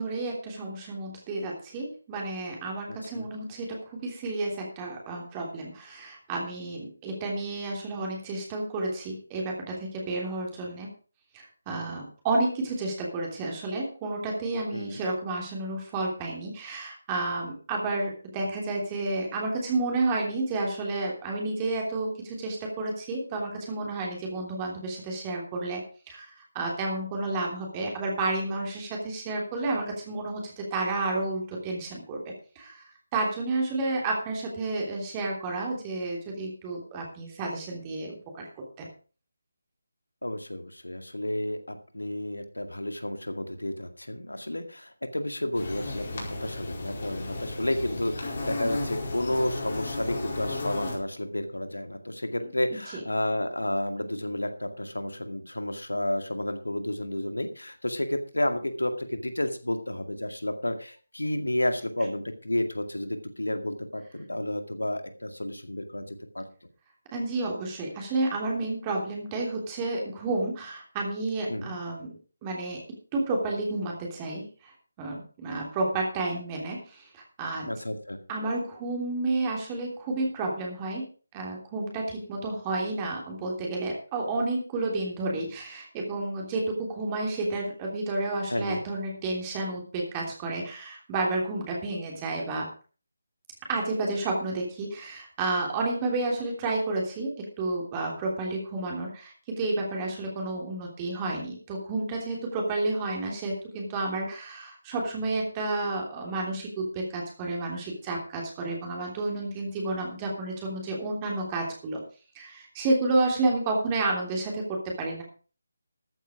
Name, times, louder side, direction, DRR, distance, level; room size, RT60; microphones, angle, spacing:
voice 1, 0.0-10.9 11.3-25.8 26.1-32.8 33.1-38.5 38.8-38.9 52.4-52.5 52.9-53.0 67.1-72.1 72.4-72.8 73.1-77.7 78.3-81.0 81.3-92.7 93.7-112.0 112.3-115.2, right 2 dB, 20° right, -1 dB, 3.2 m, -31 dB
voice 2, 2.9-3.3 14.7-15.0 40.2-66.5 71.5-71.8 77.7-78.2 88.5-88.8, left 1 dB, 75° left, 8 dB, 2.1 m, -31 dB
sound 1, 45.5-50.9, left 2 dB, 45° left, 4.7 m, -34 dB
14.0 x 9.2 x 5.0 m, 0.37 s
figure-of-eight pair, 150°, 0 cm